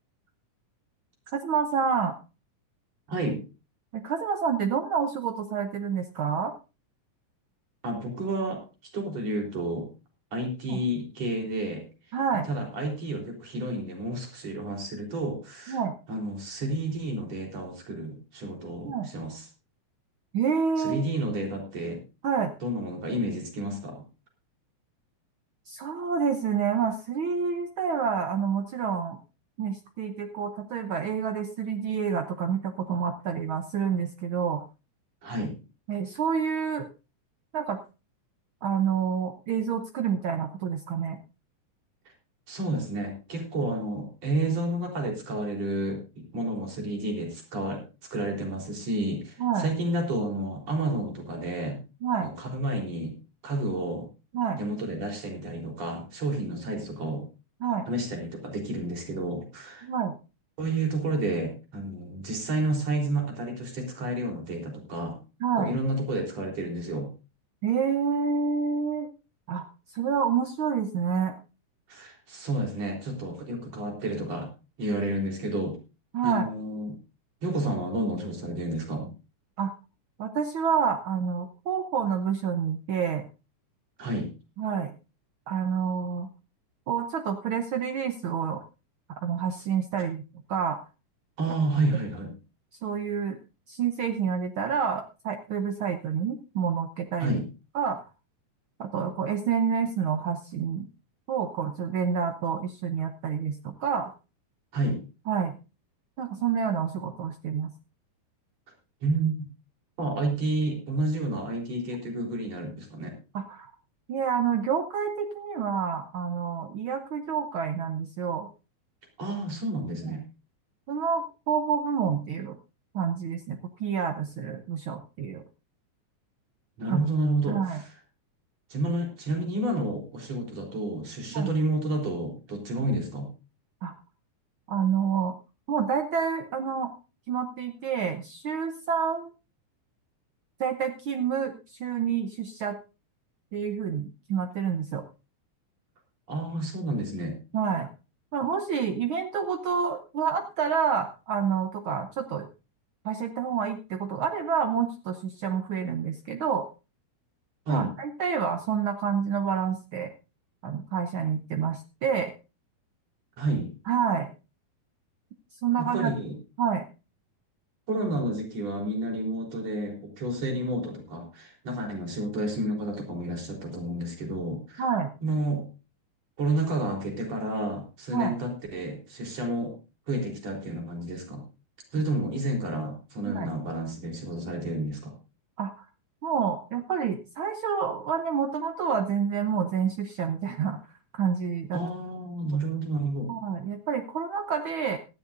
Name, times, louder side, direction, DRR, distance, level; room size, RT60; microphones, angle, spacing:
voice 1, 1.3-2.2 3.9-6.5 10.7-10.8 12.1-12.5 15.7-15.9 18.8-19.1 20.3-21.0 22.2-22.5 25.7-29.2 29.6-34.6 35.9-36.9 37.5-37.8 38.6-41.2 49.4-49.7 52.0-52.3 54.3-54.6 57.6-57.9 59.8-60.2 65.4-65.7 67.6-69.1 69.5-71.4 76.1-76.5 79.6-79.7 80.2-83.3 84.6-84.9 85.5-86.3 86.9-88.6 89.2-90.2 90.5-90.8 92.8-93.4 93.7-97.3 97.7-98.0 98.8-100.9 101.3-104.1 105.3-105.6 106.2-107.7 113.3-113.7 114.1-118.5 120.9-122.6 122.9-125.4 126.9-127.0 127.5-127.8 131.3-131.5 133.8-133.9 134.7-135.4 135.7-136.9 137.3-139.3 140.6-142.8 143.5-145.0 147.5-147.9 148.3-152.5 153.0-156.7 157.7-160.1 160.6-162.3 163.9-164.3 165.6-166.1 166.6-166.8 174.8-175.1 178.1-178.3 183.3-183.5 185.6-185.8 186.2-190.8 191.1-191.8 193.3-195.0, right 7 dB, 80° right, 6 dB, 1.1 m, -28 dB
voice 2, 3.1-3.4 7.8-8.6 8.9-9.9 10.3-11.9 12.4-15.8 16.1-19.5 20.8-22.0 22.6-24.0 35.2-35.5 42.5-47.8 48.1-51.8 52.2-53.2 53.4-54.1 54.6-57.3 57.9-59.9 60.6-65.2 65.6-67.1 71.9-74.5 74.8-75.8 76.2-77.0 77.4-79.1 84.0-84.3 90.0-90.1 91.4-92.3 97.2-97.5 104.7-105.0 109.0-109.5 110.0-113.1 119.2-120.2 126.8-127.9 128.7-133.3 146.3-147.4 157.7-157.9 163.4-163.7 165.8-166.3 167.9-174.8 175.2-175.7 176.4-179.7 180.1-181.4 181.9-185.1 191.7-193.3, right 1 dB, 55° right, 1 dB, 4.9 m, -30 dB
17.5 x 13.5 x 2.6 m, 0.30 s
omnidirectional pair, 3.6 m